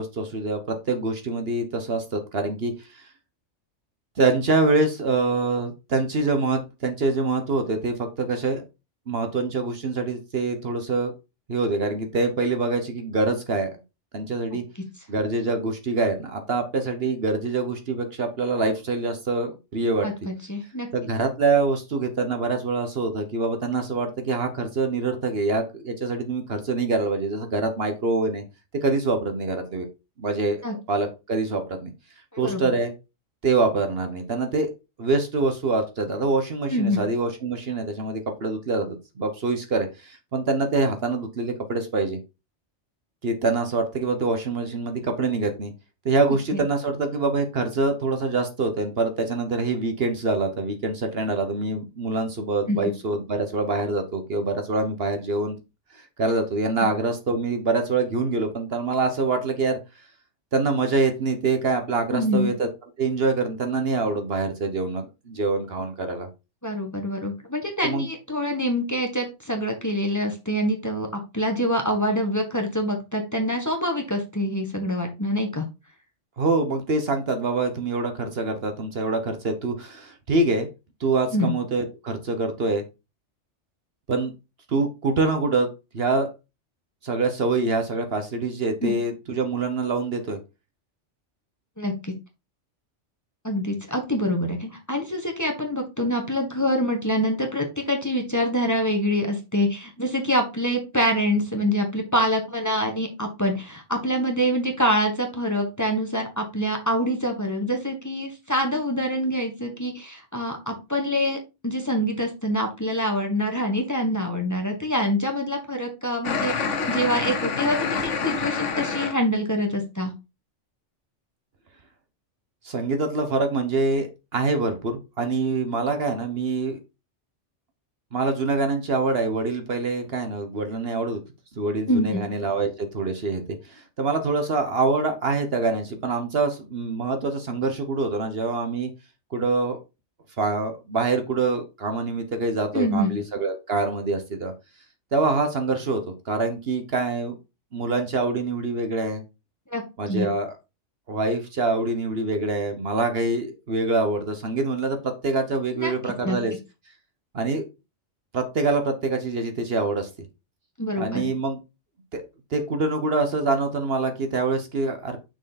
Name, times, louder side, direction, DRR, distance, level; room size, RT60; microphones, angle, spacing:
voice 1, 0.0-3.0 4.2-8.6 9.1-11.1 11.5-13.7 14.1-14.6 15.1-20.1 20.9-28.4 28.8-29.8 30.2-31.9 32.4-32.9 33.4-34.7 35.0-42.2 43.2-45.7 46.0-55.6 56.2-59.8 60.5-62.7 63.0-66.3 67.8-68.1 76.4-80.7 81.0-82.8 84.1-84.3 84.7-86.3 87.0-90.4 122.6-126.8 128.1-131.2 131.6-133.4 133.7-138.9 139.3-139.8 140.4-144.5 145.1-147.4 147.7-149.2 150.0-150.5 151.1-156.5 157.3-157.6 158.3-160.1 161.0-161.6 162.1-162.2 162.5-165.2, right 3 dB, 55° right, 6 dB, 1.3 m, -25 dB
voice 2, 20.0-20.9 30.6-30.7 32.3-32.7 36.7-37.0 46.5-46.6 52.7-52.8 62.1-62.5 66.6-75.6 81.3-81.5 88.8-88.9 91.8-92.1 93.4-120.1 131.9-132.2 142.7-143.1 149.7-150.3 155.8-155.9 156.2-156.4 160.8-161.2, equal, 15° left, 3 dB, 1.3 m, -25 dB
sound 1, 116.2-119.2, left 5 dB, 80° left, 1.3 m, -27 dB
6.1 x 4.6 x 4.1 m, 0.27 s
omnidirectional pair, 1.2 m